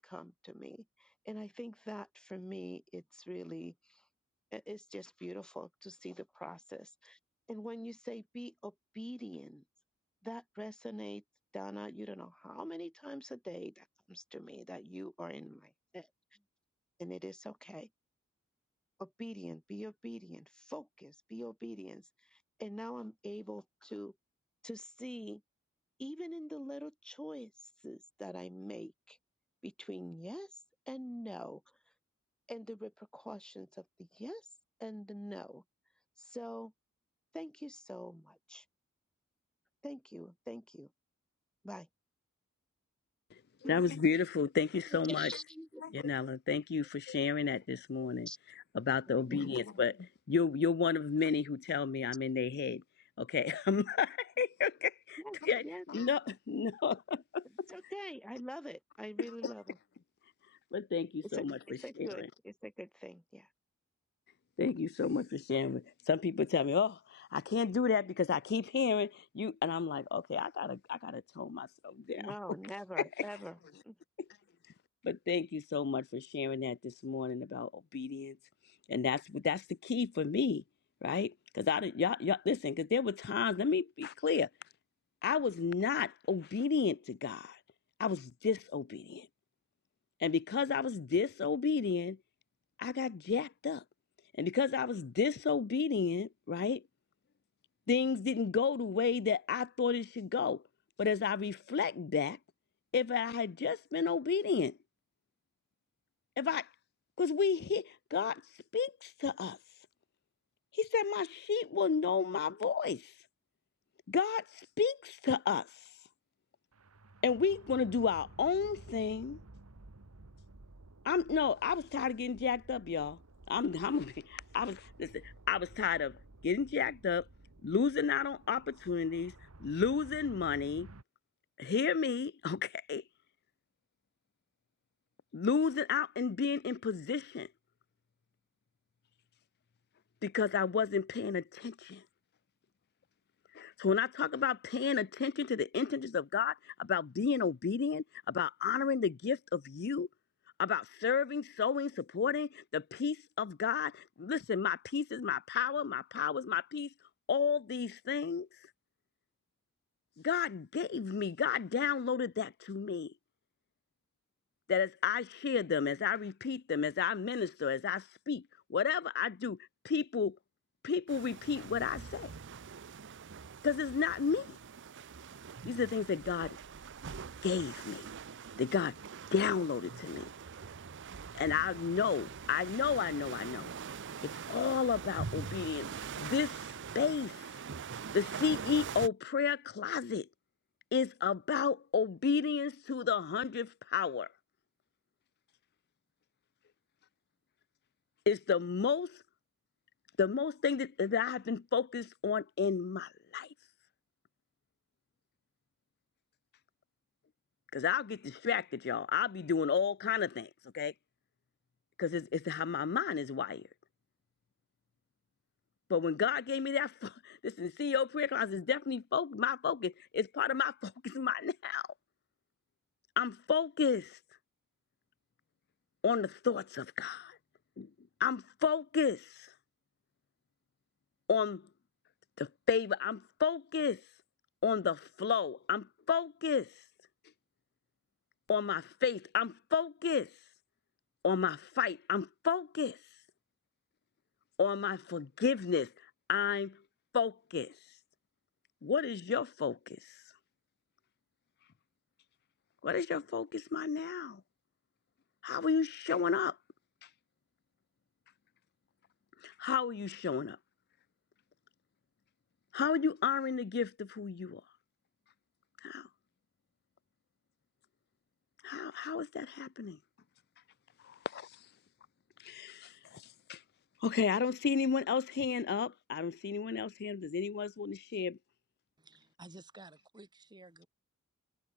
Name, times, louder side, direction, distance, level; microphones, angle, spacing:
voice 1, 0.0-4.0 4.5-7.2 7.5-9.6 10.2-11.2 11.5-16.1 17.0-17.9 19.0-24.1 24.6-25.4 26.0-27.5 27.8-29.2 29.6-30.5 30.9-31.6 32.5-34.4 34.8-35.6 36.2-36.7 37.3-38.6 39.8-40.9 41.6-41.9 43.6-43.7 44.9-45.8 48.3-48.4 49.1-49.8 55.2-55.4 55.6-55.8 57.7-59.8 61.2-63.5 72.1-73.6 73.8-73.9, equal, 5° left, 2.6 m, -45 dB
voice 2, 43.7-45.3 45.8-48.3 48.7-52.8 53.2-55.6 55.9-57.4 59.4-59.5 60.7-61.6 62.0-62.3 64.6-72.3 73.0-73.3 75.0-78.4 78.9-80.6 81.0-84.5 85.2-87.6 88.0-89.3 90.2-92.2 92.8-93.8 94.4-96.8 97.9-100.6 101.0-102.4 102.9-104.8 106.4-106.7 107.2-108.4 108.7-109.6 110.7-113.1 114.1-115.9 117.2-119.4 121.0-123.2 123.5-126.2 126.4-127.3 127.6-129.3 129.6-130.9 131.6-133.0 135.3-137.5 140.2-142.0 143.5-150.1 150.6-156.9 157.3-158.5 160.2-163.1 164.7-168.4 168.7-169.6 169.8-170.4 170.8-172.3 173.6-174.6 175.7-176.6 177.4-178.1 178.6-179.0 179.3-180.3 181.3-183.7 184.2-187.5 188.1-190.3 190.9-194.3 198.3-199.2 200.2-203.5 207.7-210.9 212.0-213.6 215.9-221.9 223.2-224.2 226.0-227.4 227.8-227.9 228.2-229.5 231.3-231.6 232.4-234.0 234.6-236.8 238.5-240.3 241.2-243.0 244.6-245.9 246.3-246.8 247.1-247.7 248.8-250.2 252.8-254.4 255.4-256.6 259.4-260.6 262.7-264.6 265.8-266.1 268.6-270.0 271.0-271.6 272.4-273.6 274.0-278.4, left 6 dB, 50° left, 0.4 m, -32 dB
sound 1, 116.7-131.0, right 2 dB, 80° right, 1.5 m, -55 dB
sound 2, 171.1-189.1, right 6 dB, 55° right, 0.7 m, -44 dB
voice 3, 279.0-280.9, right 2 dB, 20° right, 3.0 m, -54 dB
head